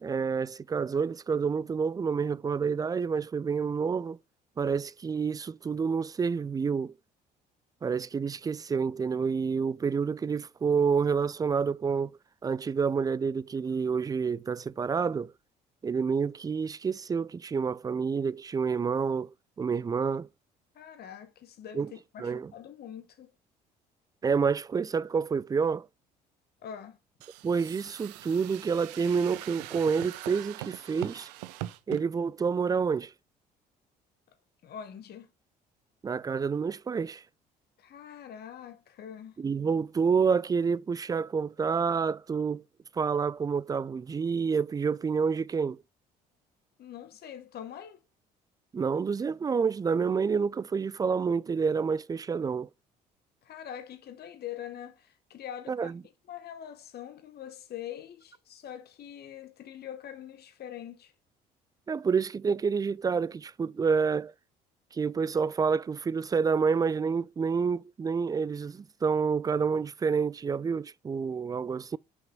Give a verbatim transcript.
é, se casou, ele se casou muito novo, não me recordo a idade, mas foi bem novo. Parece que isso tudo não serviu. Parece que ele esqueceu, entendeu? E o período que ele ficou relacionado com a antiga mulher dele, que ele hoje está separado, ele meio que esqueceu que tinha uma família, que tinha um irmão, uma irmã. Caraca, isso deve Muito ter te estranho. machucado muito. É, mas foi, sabe qual foi o pior? Ah, Depois disso tudo que ela terminou com com ele, fez o que fez, ele voltou a morar onde? onde? Na casa dos meus pais. Caraca. E voltou a querer puxar contato, falar como estava o dia, pedir opinião de quem? Não sei, da tua mãe? Não dos irmãos. Da minha mãe ele nunca foi de falar muito, ele era mais fechadão. Caraca, que doideira, né? Criado com a É, mesma relação que vocês, só que trilhou caminhos diferentes. é por isso que tem aquele ditado que, tipo, é, que o pessoal fala que o filho sai da mãe, mas nem, nem, nem eles estão cada um diferente, já viu? Tipo, algo assim.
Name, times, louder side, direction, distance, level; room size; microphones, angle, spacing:
voice 1, 0.0-4.2 4.6-6.9 7.8-12.1 12.4-15.3 15.8-19.3 19.6-20.3 21.7-21.9 22.2-22.5 24.2-25.9 27.4-31.3 31.9-33.1 36.0-37.2 39.4-42.6 42.9-45.8 48.7-52.7 55.7-56.0 61.9-64.3 64.9-72.0, right 5 dB, 20° right, 0.3 m, -28 dB
voice 2, 20.7-23.3 26.6-27.0 34.6-35.3 37.8-39.4 46.8-48.0 53.4-55.9 56.3-61.1, left 9 dB, 50° left, 1.1 m, -43 dB
sound 1, 27.2-32.0, right 16 dB, 75° right, 0.6 m, -41 dB
5.9 x 5.8 x 5.3 m
hypercardioid pair, 55°, 21 cm